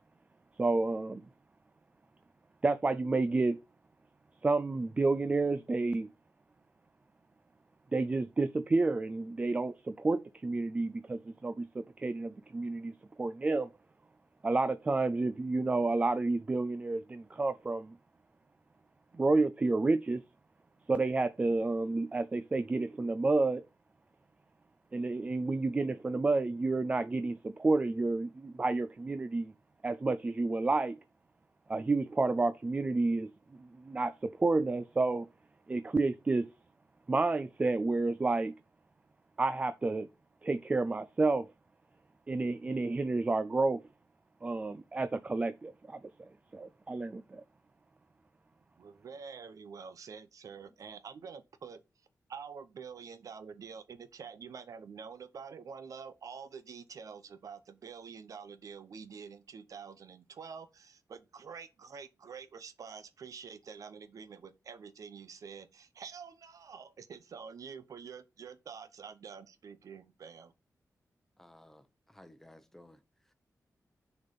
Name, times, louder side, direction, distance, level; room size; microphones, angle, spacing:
voice 1, 0.6-1.2 2.6-3.6 4.4-6.1 7.9-13.7 14.4-18.0 19.1-20.2 20.9-23.6 24.9-29.5 29.8-31.0 31.7-33.3 33.6-35.3 35.7-36.5 37.1-38.5 39.4-40.1 40.4-41.5 42.3-43.8 44.4-47.4, right 3 dB, 20° right, 0.4 m, -30 dB
voice 2, 48.8-51.8 52.3-70.5, right 6 dB, 65° right, 0.7 m, -47 dB
voice 3, 71.4-73.3, left 1 dB, 5° left, 0.9 m, -57 dB
6.7 x 4.2 x 5.2 m
wide cardioid pair, 170°, 6 cm